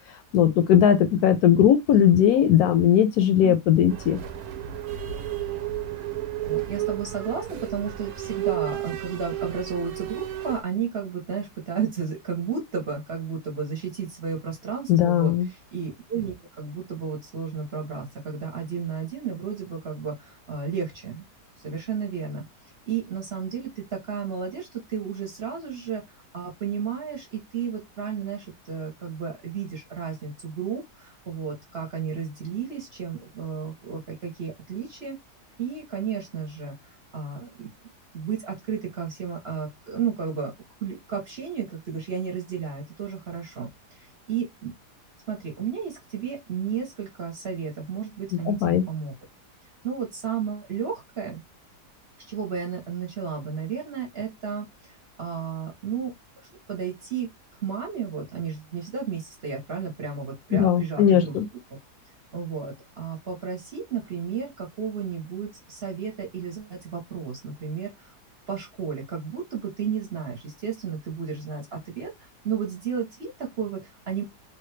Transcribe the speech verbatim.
Вот, но когда это какая-то группа людей, да, мне тяжелее подойти. Вот, я с тобой согласна, потому что всегда, а, когда образовывается группа, они как бы, знаешь, пытаются з как будто бы как будто бы защитить своё пространство, Да. вот, и другим как будто бы вот сложно пробраться. А когда один на один, и вроде бы как бы, а, легче. Совершенно верно. И на самом деле ты такая молодец, что ты уже сразу же, а, понимаешь, и ты вот правильно, знаешь, вот, э, как бы видишь разницу групп, вот, как они разделились, чем, э, ка какие отличия. И, конечно же, а, и быть открытой ко всем, а, к ну, как бы к лю к общению, как ты говоришь: "Я не разделяю". Это тоже хорошо. И, м, смотри, у меня есть к тебе несколько советов, может быть, они тебе Давай. помогут. Ну, вот самое лёгкое, с чего бы я на начала бы, наверное, это, а, ну, ш подойти к маме, вот, они же не всегда вместе стоят, правильно? Прямо вот прямо Да, прижатые друг к конечно. другу. Вот, а, попросить, например, какого-нибудь совета или задать вопрос, например, по школе, как будто бы ты не знаешь. Естественно, ты будешь знать ответ, но вот сделать вид такой вот, они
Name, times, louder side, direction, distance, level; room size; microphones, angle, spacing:
voice 1, 0.3-4.2 14.9-15.5 48.5-48.8 60.5-61.4, left 9 dB, 70° left, 1.0 m, -19 dB
Squeeky Truck Brake, 3.9-10.6, right 13 dB, 70° right, 1.0 m, -32 dB
voice 2, 6.5-21.2 21.6-22.4 22.9-26.0 26.3-35.2 35.6-36.7 37.1-37.7 38.1-40.5 40.8-44.7 45.3-49.1 49.8-51.4 52.3-56.1 56.7-57.3 57.6-61.4 61.7-61.8 62.3-68.1 68.5-74.2, right 7 dB, 45° right, 0.9 m, -32 dB
3.1 x 2.2 x 3.1 m
omnidirectional pair, 1.8 m